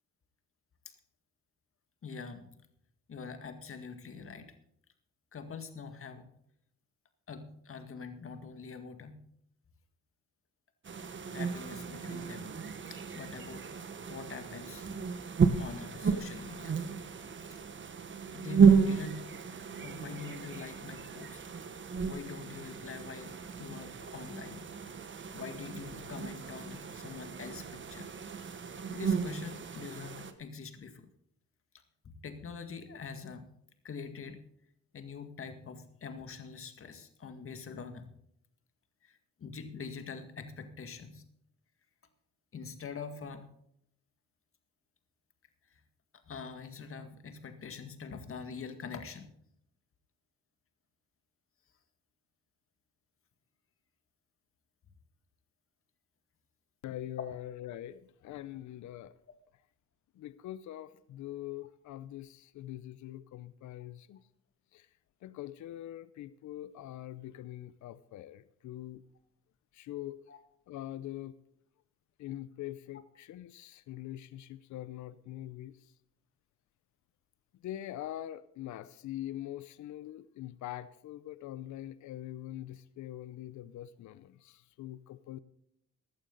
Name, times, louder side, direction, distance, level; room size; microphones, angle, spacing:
voice 1, 2.0-2.5 3.1-4.6 5.3-6.3 7.3-9.2 11.3-12.6 12.9-13.7 14.1-14.9 15.6-16.8 18.3-19.3 19.8-21.4 22.0-24.7 25.3-28.1 28.5-28.6 28.9-31.1 32.1-33.5 33.8-34.4 34.9-38.1 39.0-41.2 42.5-43.5 45.7-45.8 46.2-49.3 70.3-70.4, left 5 dB, 45° left, 2.0 m, -44 dB
sound 1, 10.8-30.3, right 6 dB, 40° right, 1.3 m, -32 dB
voice 2, 56.8-59.2 60.1-64.3 64.7-64.9 65.2-69.1 69.7-70.2 70.7-71.4 72.2-75.9 77.6-85.4, left 13 dB, 75° left, 0.7 m, -43 dB
16.0 x 11.5 x 4.0 m
cardioid pair, 90°, 30 cm